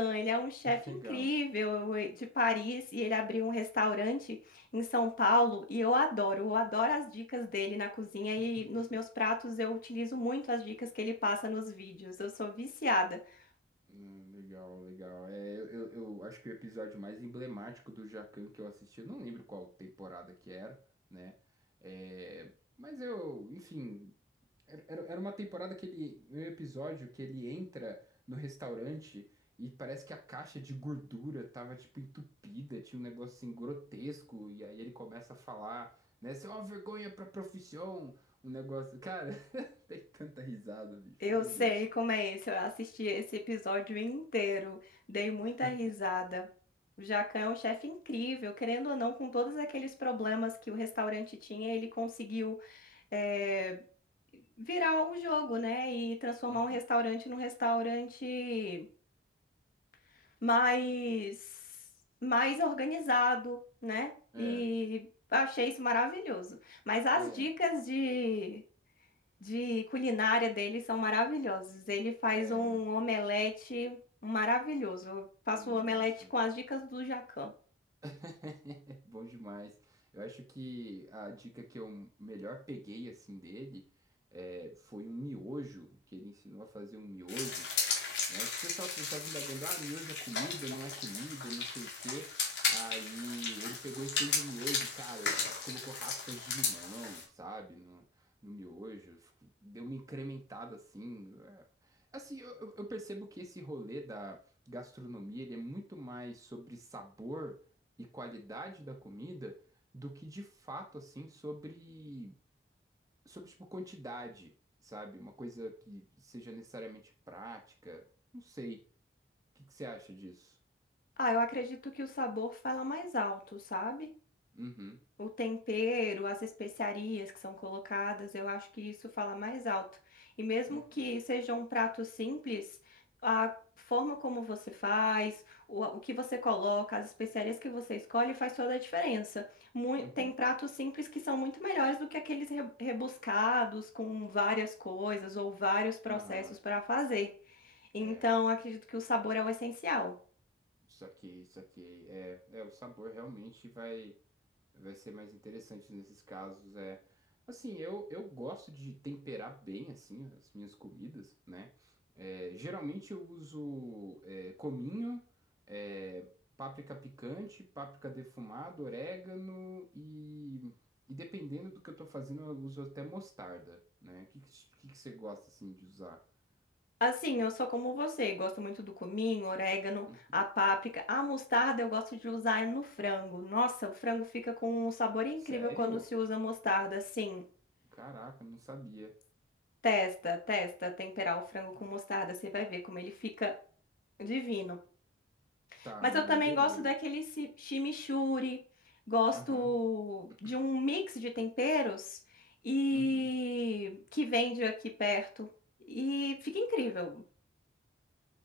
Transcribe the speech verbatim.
Ele é um chefe Legal. incrível e de Paris e ele abriu um restaurante em São Paulo e eu adoro, eu adoro as dicas dele na cozinha e nos meus pratos eu utilizo muito as dicas que ele passa nos vídeos. Eu sou viciada. Hum, legal, legal. É, eu, eu, eu acho que o episódio mais emblemático do Jacquin que eu assisti, eu não lembro qual temporada que era, né? É, mas eu, enfim, era, era uma temporada que ele, um episódio que ele entra no restaurante e parece que a caixa de gordura tava tipo entupida, tinha um negócio assim grotesco, e aí ele começa a falar, né? Isso é uma vergonha pra profissão, um negócio, cara, tem tanta risada, bicho, Eu meu sei Deus. como é esse, eu assisti esse episódio inteiro, dei muita risada. O Jacan é um chefe incrível, querendo ou não, com todos aqueles problemas que o restaurante tinha, ele conseguiu é, virar o jogo, né? E transformar um restaurante num restaurante mais, mais organizado, né? É, E achei isso maravilhoso. Mas as é, dicas de, de culinária dele são maravilhosas. Ele faz é, um omelete maravilhoso. Eu faço o omelete nossa. com as dicas do Jacan. Bom demais. Eu acho que a dica que eu melhor peguei assim dele é, foi um miojo, que ele ensinou a fazer um miojo, né? O pessoal está indagando, ah, miojo é comida, não é comida, não sei o quê. Aí ele pegou e fez o miojo, cara, colocou raspas de limão, sabe, no, no miojo, deu uma incrementada assim. é. Assim, eu, eu eu percebo que esse rolê da gastronomia, ele é muito mais sobre sabor e qualidade da comida do que de fato, assim, sobre sobre, tipo, quantidade, sabe? Uma coisa que seja necessariamente prática. Não sei. O que que você acha disso? Ah, eu acredito que o sabor fala mais alto, sabe? Uhum. O tempero, as especiarias que são colocadas, eu acho que isso fala mais alto. E mesmo que seja um prato simples, a forma como você faz, o, o que você coloca, as especiarias que você escolhe faz toda a diferença. Mui- tem Uhum. pratos simples que são muito melhores do que aqueles re- rebuscados com várias coisas ou vários processos Aham. para fazer. É. Então, acredito que o sabor é o essencial. Isso aqui, isso aqui. É, é, o sabor realmente vai, vai ser mais interessante nesses casos. É, assim, eu, eu gosto de temperar bem, assim, as minhas comidas, né? É, geralmente eu uso é, cominho, é, páprica picante, páprica defumada, orégano e, e dependendo do que eu tô fazendo eu uso até mostarda, né? O que, que, que você gosta, assim, de usar? Assim, eu sou como você, gosto muito do cominho, orégano, a páprica. A mostarda eu gosto de usar no frango. Nossa, o frango fica com um sabor incrível quando Sério? se usa mostarda, assim. Caraca, não sabia. Testa, testa, temperar o frango com mostarda, você vai ver como ele fica divino. Tá, Mas eu não, também gosto beleza. daquele ci- chimichurri, Aham. gosto de um mix de temperos Uhum. e que vende aqui perto. E fica incrível.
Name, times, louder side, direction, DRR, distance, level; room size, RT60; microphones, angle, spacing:
voice 1, 0.0-4.4 4.7-13.2 41.2-44.8 45.1-46.5 47.0-53.8 54.7-58.9 60.4-61.4 62.2-65.1 65.3-68.6 69.4-77.5 121.2-124.1 125.2-129.9 130.2-132.6 133.2-133.5 133.9-139.4 139.7-147.3 147.9-150.1 177.0-180.1 180.3-187.4 189.8-193.5 194.2-194.8 196.0-198.6 199.1-202.2 202.6-205.5 205.9-207.2, left 2 dB, 50° left, 5 dB, 0.9 m, -33 dB
voice 2, 0.6-1.3 8.4-8.6 8.9-9.0 13.9-20.8 21.1-21.3 21.8-22.5 22.8-24.1 24.7-29.3 29.6-41.7 45.4-45.9 56.5-56.8 64.3-64.7 67.1-67.5 72.3-72.8 75.5-76.3 78.0-83.9 84.3-87.7 88.3-92.3 92.7-104.4 104.7-107.6 108.0-109.6 109.9-112.4 113.2-114.5 114.8-118.1 118.3-118.8 119.6-120.6 124.5-125.0 130.7-131.1 140.0-140.3 146.0-146.6 148.0-148.3 150.9-154.1 154.7-157.0 157.5-165.2 165.7-166.3 166.6-170.7 171.1-176.2 180.0-180.2 185.4-186.0 187.9-189.1 191.7-191.9 195.8-196.9 199.3-199.7 200.4-200.6 202.9-203.3, right 1 dB, 20° right, 4 dB, 0.8 m, -45 dB
sound 1, 87.3-97.2, left 5 dB, 85° left, 2.1 m, -36 dB
6.6 x 3.8 x 3.8 m, 0.41 s
head